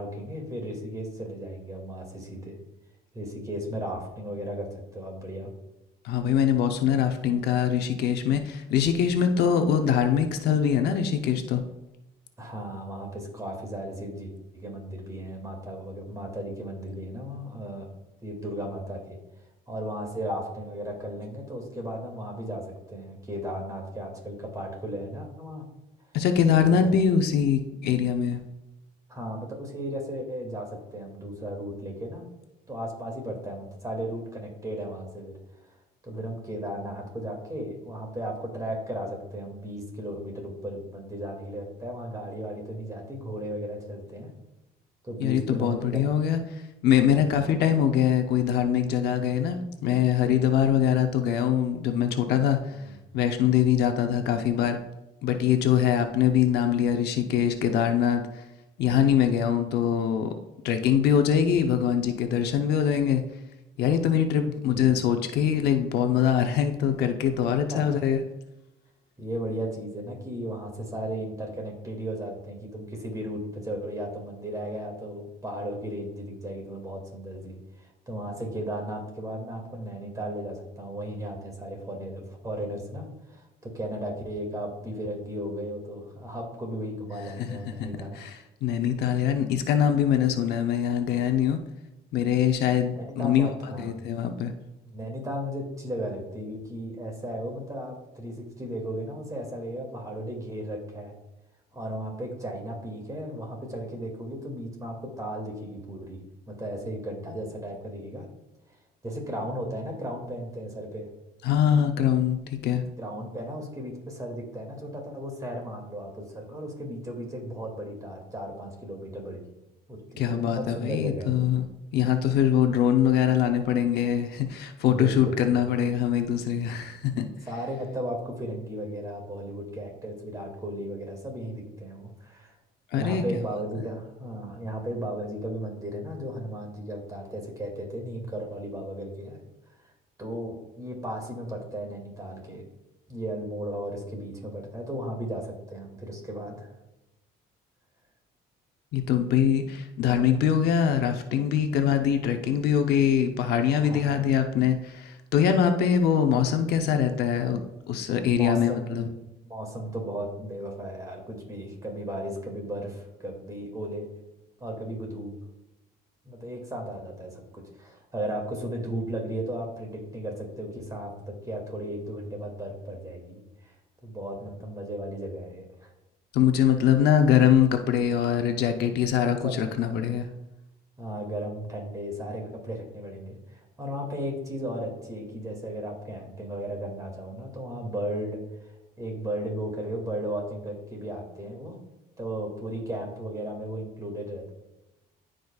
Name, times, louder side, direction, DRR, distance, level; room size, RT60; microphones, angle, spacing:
voice 1, 0.0-2.6 3.1-5.5 12.4-17.9 18.2-19.2 19.7-25.6 26.6-26.9 29.1-32.2 32.7-35.4 35.6-35.8 36.0-44.3 45.0-46.1 47.2-47.5 52.7-53.0 64.7-65.1 67.5-68.0 69.2-88.2 92.9-93.9 94.8-101.1 101.7-106.2 106.5-108.3 108.7-108.8 109.0-111.1 113.0-119.4 119.9-121.4 124.9-125.5 127.5-132.6 132.9-139.4 139.8-139.9 140.2-142.6 143.1-146.7 153.6-154.3 158.3-159.1 159.5-164.1 164.6-165.3 166.2-173.7 174.0-175.9 179.4-179.6 181.0-191.8 192.2-194.5, right 1 dB, 20° right, 1 dB, 2.2 m, -35 dB
voice 2, 6.0-11.6 26.1-28.4 45.2-46.4 46.8-52.6 53.1-54.8 55.2-58.2 58.8-60.3 60.6-63.2 63.8-68.2 87.4-87.9 88.2-88.3 88.6-91.6 92.1-94.5 111.4-112.8 120.2-121.7 121.9-127.3 132.9-133.2 148.9-157.6 157.9-159.1 176.3-180.3, left 9 dB, 75° left, 6 dB, 0.7 m, -23 dB
13.5 x 5.1 x 2.4 m, 0.97 s
cardioid pair, 110°, 17 cm